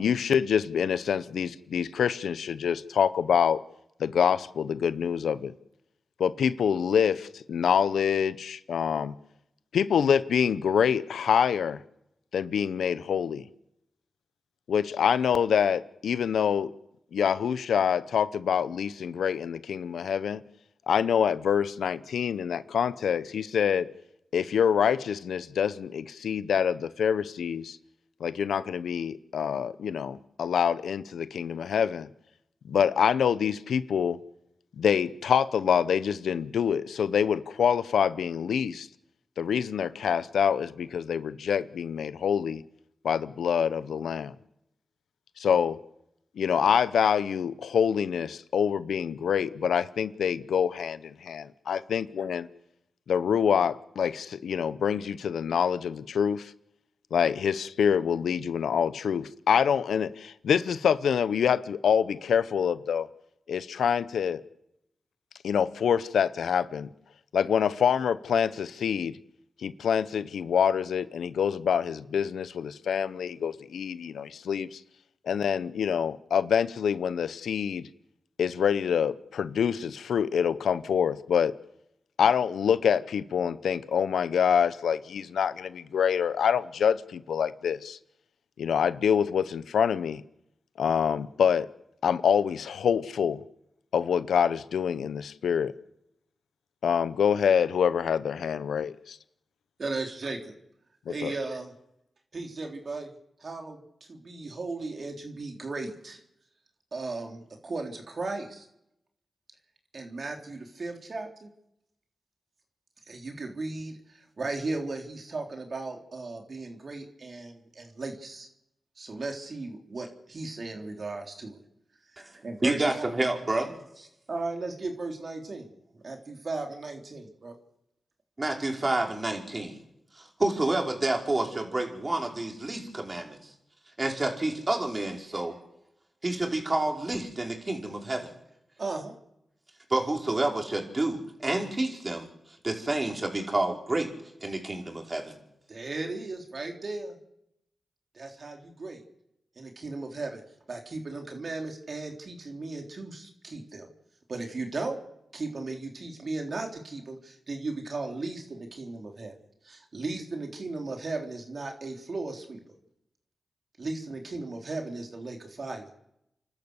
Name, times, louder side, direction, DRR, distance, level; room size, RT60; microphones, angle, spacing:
voice 1, 0.0-3.6 4.0-5.5 6.2-9.1 9.7-11.8 12.3-13.4 14.7-16.7 17.1-20.4 20.9-23.9 24.3-27.8 28.2-32.1 32.7-34.2 34.8-38.9 39.4-42.6 43.0-44.3 45.4-45.8 46.4-52.5 53.1-56.5 57.1-63.1 63.5-64.4 65.4-66.9 67.3-69.2 69.6-74.8 75.3-77.8 78.4-81.5 82.2-88.0 88.6-90.2 90.8-91.7 92.0-93.4 93.9-95.7 96.8-99.2 101.1-101.3, left 7 dB, 90° left, 16 dB, 0.7 m, -26 dB
voice 2, 99.8-100.5 101.1-101.7 102.3-103.1 103.4-106.2 106.9-108.7 109.9-111.5 113.1-118.5 119.0-121.6 122.4-122.9 124.3-125.7 125.9-127.6 138.8-139.1 145.7-147.2 148.1-149.0 149.6-150.4 150.7-153.9 154.3-155.0 155.3-159.3 159.6-162.6 163.8-165.9, right 3 dB, 60° right, 3 dB, 3.7 m, -36 dB
voice 3, 122.6-124.1 128.4-129.8 130.2-133.5 134.0-135.6 136.2-138.4 139.9-142.3 142.6-144.1 144.4-145.4, right 2 dB, 35° right, 2 dB, 5.1 m, -29 dB
28.5 x 12.5 x 8.2 m, 0.82 s
cardioid pair, 40°, 0 cm